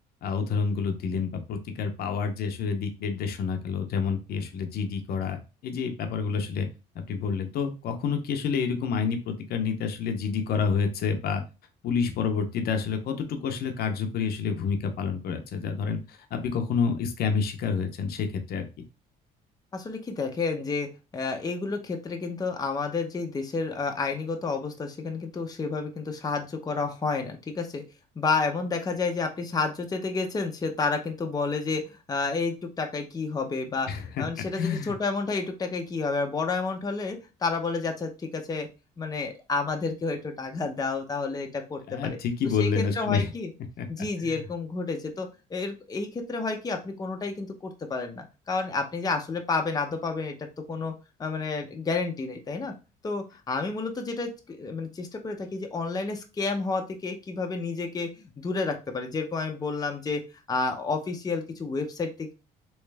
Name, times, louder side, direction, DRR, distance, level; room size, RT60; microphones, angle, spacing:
voice 1, 0.2-6.7 6.9-11.4 11.8-18.7 33.9-34.9 41.9-43.3 43.8-43.9 44.2-44.4, left 6 dB, 65° left, 6 dB, 0.7 m, -28 dB
voice 2, 19.7-27.8 28.2-31.8 32.1-38.7 39.0-42.2 42.6-43.5 43.9-50.9 51.2-52.7 53.0-60.2 60.5-62.3, left 4 dB, 20° left, 3 dB, 0.7 m, -30 dB
3.2 x 3.1 x 3.3 m, 0.30 s
cardioid pair, 110°, 17 cm